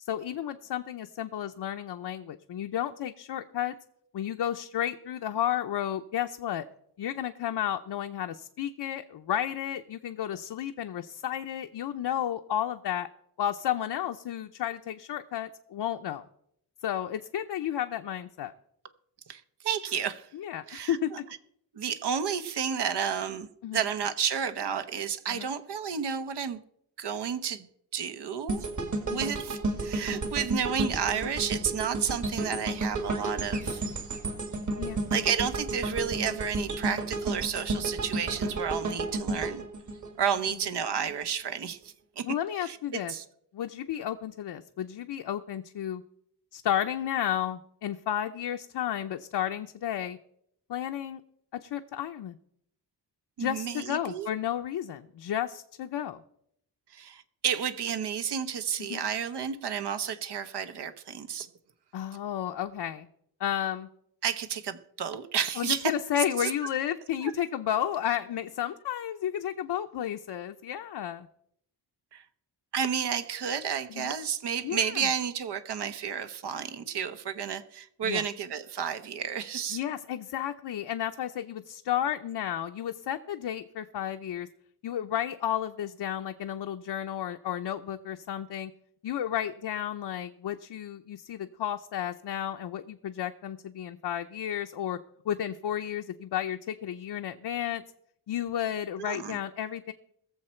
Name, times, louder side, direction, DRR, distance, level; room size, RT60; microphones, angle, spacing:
voice 1, 0.0-3.7 4.1-6.6 7.0-13.1 13.4-16.3 16.8-18.5 20.3-21.1 23.6-23.8 25.3-25.5 29.1-29.3 34.8-35.0 42.3-43.1 43.5-46.0 46.5-50.2 50.7-51.2 51.5-52.4 53.4-56.2 58.8-59.0 61.9-63.1 63.4-63.9 65.6-71.3 73.9-74.1 74.6-75.1 78.0-78.2 79.7-84.5 84.8-88.7 89.0-95.0 95.2-97.8 98.3-99.9, left 10 dB, 75° left, 6 dB, 0.7 m, -32 dB
voice 2, 19.3-20.3 20.7-21.2 21.7-26.6 27.0-27.7 27.9-28.7 29.1-33.8 35.1-39.6 40.2-42.3 42.6-42.8 43.1-43.2 53.4-54.3 56.9-61.5 64.2-65.9 66.4-66.5 67.2-67.3 72.1-72.2 72.7-79.8 99.0-99.4, right 7 dB, 75° right, 11 dB, 1.1 m, -31 dB
sound 1, 28.5-40.7 41.1-41.2, right 2 dB, 45° right, 2.1 m, -32 dB
21.0 x 7.3 x 4.4 m, 0.71 s
wide cardioid pair, 155°, 40 cm